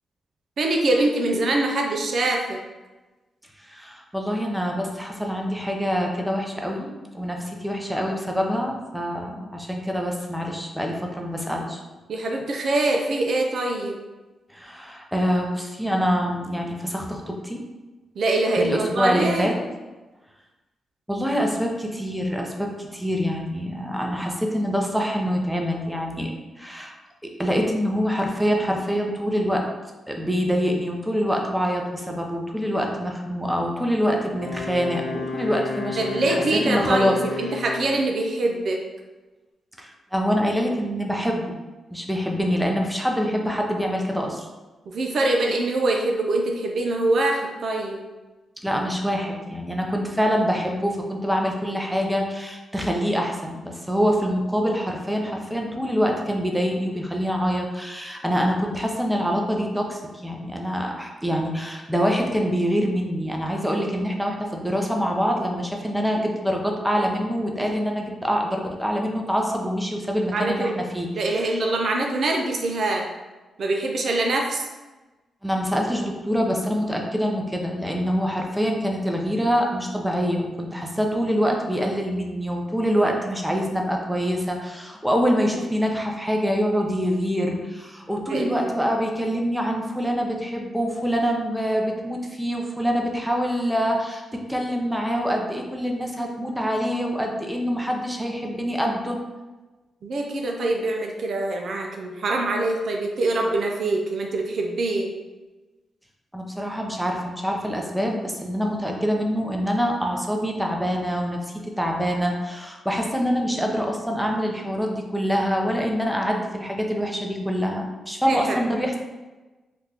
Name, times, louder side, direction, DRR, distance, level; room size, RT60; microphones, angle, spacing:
voice 1, 0.6-2.6 12.1-14.0 18.2-19.5 36.0-38.8 44.9-48.0 70.3-70.8 71.1-73.1 73.6-74.7 88.3-88.7 100.0-105.1 118.2-118.6, right 2 dB, 65° right, 1 dB, 0.4 m, -24 dB
voice 2, 3.6-11.8 14.5-17.6 18.6-19.5 21.1-26.3 26.6-26.9 27.2-29.6 30.1-36.0 36.3-37.2 39.8-41.6 41.9-44.5 48.6-71.6 75.4-99.2 106.3-119.0, equal, 5° right, 1 dB, 0.6 m, -25 dB
Wind instrument woodwind instrument, 34.3-38.1, left 3 dB, 70° left, 1.1 m, -31 dB
3.5 x 2.4 x 2.9 m, 1.2 s
supercardioid pair, 55°, 0 cm